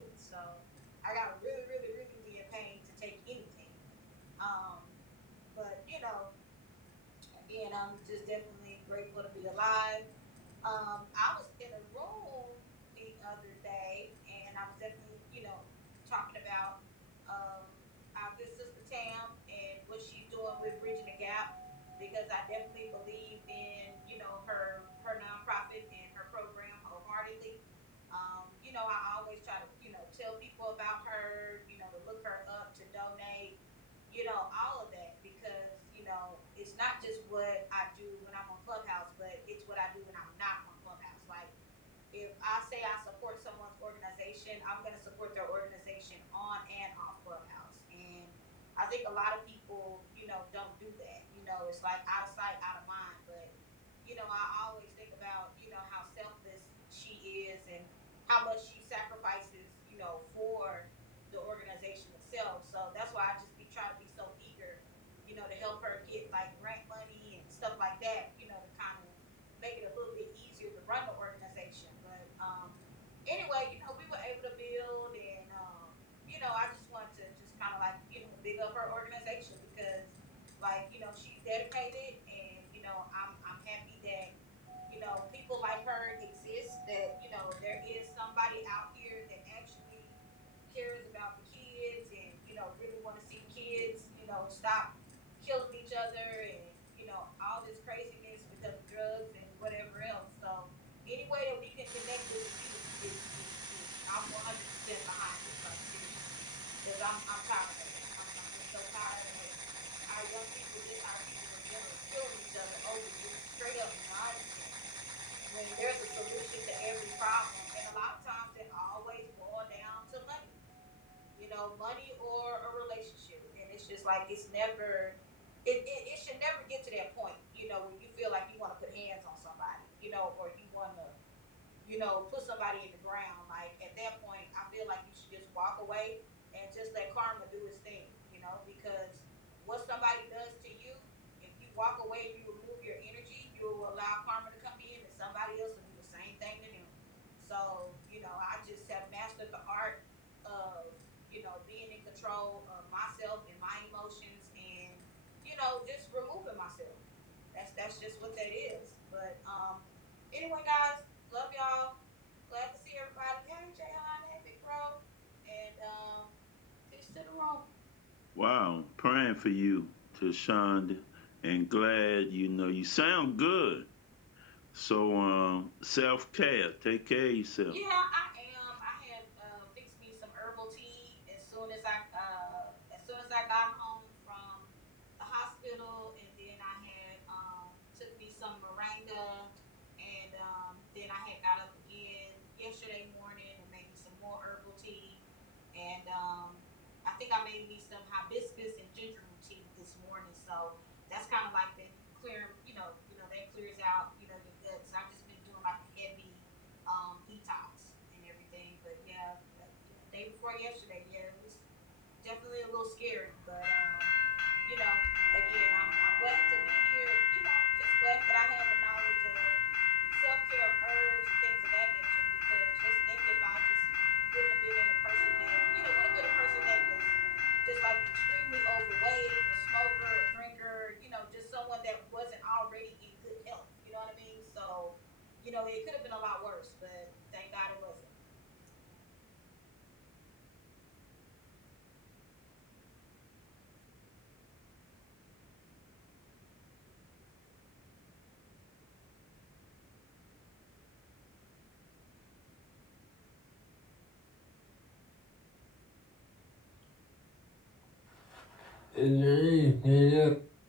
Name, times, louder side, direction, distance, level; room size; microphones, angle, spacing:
voice 1, 0.0-6.9 7.2-16.8 17.2-17.8 18.1-27.6 28.1-33.5 34.1-41.5 42.1-53.5 54.0-56.6 56.9-60.9 61.3-69.2 69.5-131.1 131.8-136.2 136.5-141.1 141.4-149.9 150.4-151.0 151.3-161.0 161.3-161.9 162.5-164.9 165.4-166.3 166.9-167.7 177.7-179.7 180.0-184.7 185.2-189.5 190.0-206.5 206.8-211.6 212.2-219.5 220.1-223.8 224.2-227.0 227.6-234.9 235.4-238.1, equal, 40° right, 1.5 m, -42 dB
sound 1, 101.8-117.9, right 2 dB, 20° right, 1.0 m, -45 dB
voice 2, 168.4-173.9 174.7-177.8, left 7 dB, 55° left, 0.3 m, -31 dB
sound 2, 213.6-230.3, left 10 dB, 80° left, 0.9 m, -30 dB
voice 3, 258.3-260.3, left 2 dB, 5° left, 2.4 m, -26 dB
7.7 x 6.0 x 2.6 m
head